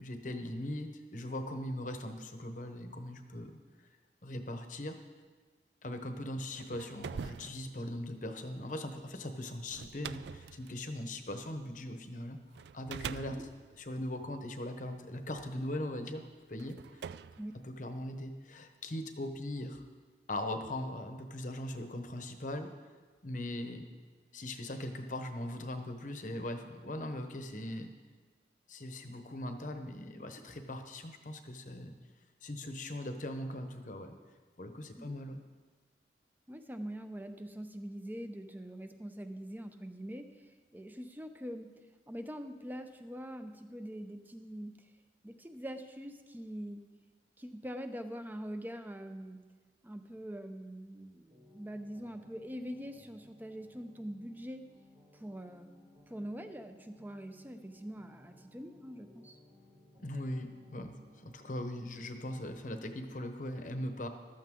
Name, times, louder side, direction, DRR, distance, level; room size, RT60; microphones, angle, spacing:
voice 1, 0.0-3.6 4.2-5.0 5.8-12.4 12.7-13.5 13.7-17.0 17.5-19.8 20.3-22.7 23.2-23.8 24.3-27.9 28.7-31.9 32.4-34.1 34.6-35.4 60.0-64.1, left 1 dB, 45° left, 6 dB, 1.0 m, -40 dB
sound 1, 6.4-11.9 12.5-15.0 15.9-16.0 16.6-18.3, right 7 dB, 70° right, 0.3 m, -46 dB
voice 2, 36.5-40.5 40.7-41.8 42.1-44.8 45.2-46.8 47.4-49.4 49.8-54.6 55.1-55.7 56.1-59.4, equal, 10° right, 7 dB, 0.6 m, -43 dB
sound 2, 51.3-61.9, left 1 dB, 35° right, 2.2 m, -61 dB
14.0 x 13.0 x 3.7 m, 1.4 s
head